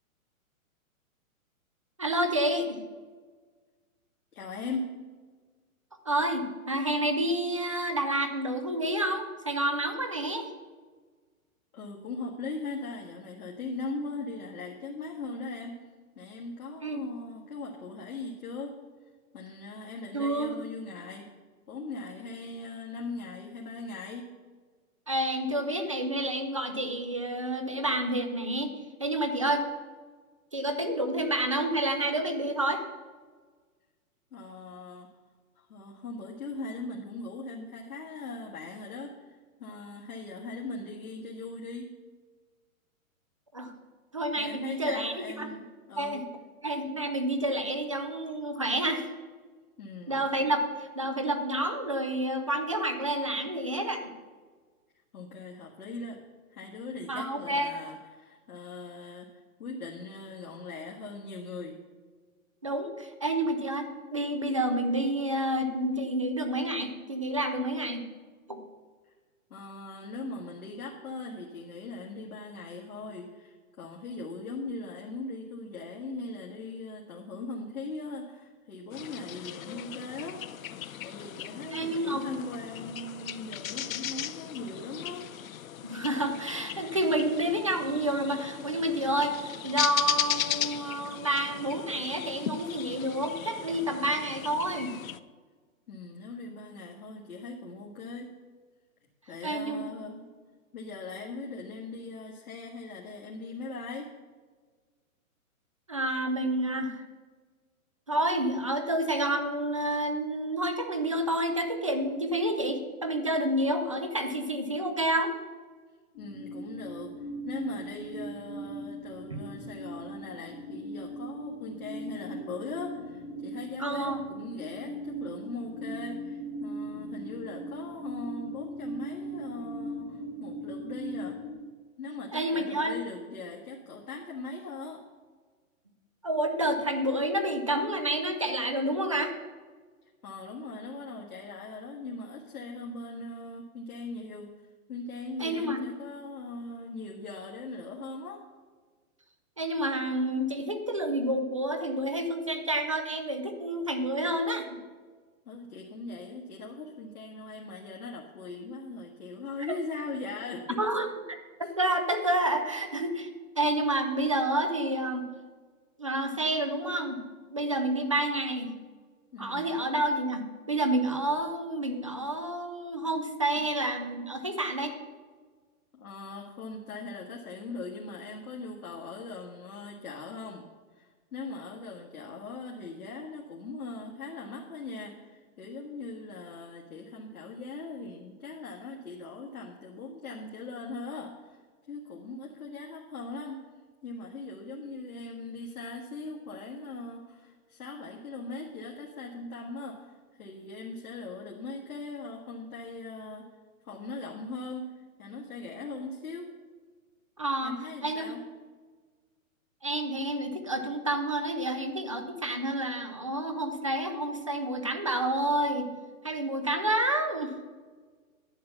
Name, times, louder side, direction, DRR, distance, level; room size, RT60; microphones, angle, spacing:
voice 1, 2.0-2.8 6.1-10.5 16.8-17.0 20.1-20.6 25.1-28.7 29.0-29.7 30.5-32.8 43.5-43.7 44.1-45.5 46.0-46.2 46.6-49.0 50.1-54.1 57.1-57.7 62.6-68.0 68.5-68.6 81.7-82.3 85.8-95.0 99.4-99.9 105.9-107.0 108.1-115.3 119.3-119.4 123.8-124.2 132.3-132.9 136.2-139.3 145.4-145.8 149.6-154.7 160.8-163.3 163.6-165.3 166.0-167.2 167.5-168.7 169.4-174.9 207.4-207.7 208.0-208.3 209.8-215.9 216.2-217.5, right 1 dB, 25° right, 7 dB, 0.4 m, -29 dB
voice 2, 4.3-5.0 11.7-15.8 16.2-18.8 19.3-21.3 21.7-24.3 34.3-35.1 35.6-42.0 44.4-46.2 49.8-50.2 55.1-56.2 56.5-59.3 59.6-61.8 69.1-69.2 69.5-80.5 81.0-85.3 95.9-98.3 99.3-100.3 100.7-104.1 116.2-131.4 132.0-135.0 140.0-144.5 144.9-148.4 155.5-160.9 161.6-161.7 169.3-169.8 173.5-173.6 175.9-180.7 180.9-191.6 191.9-193.6 194.0-203.5 203.8-206.5 207.6-208.4, left 3 dB, 85° left, -1 dB, 1.8 m, -40 dB
sound 1, 78.9-95.2, left 11 dB, 70° left, 0.7 m, -36 dB
sound 2, 116.1-131.5, right 1 dB, 30° left, 4.1 m, -39 dB
11.0 x 7.1 x 6.9 m, 1.5 s
hypercardioid pair, 175°, 43 cm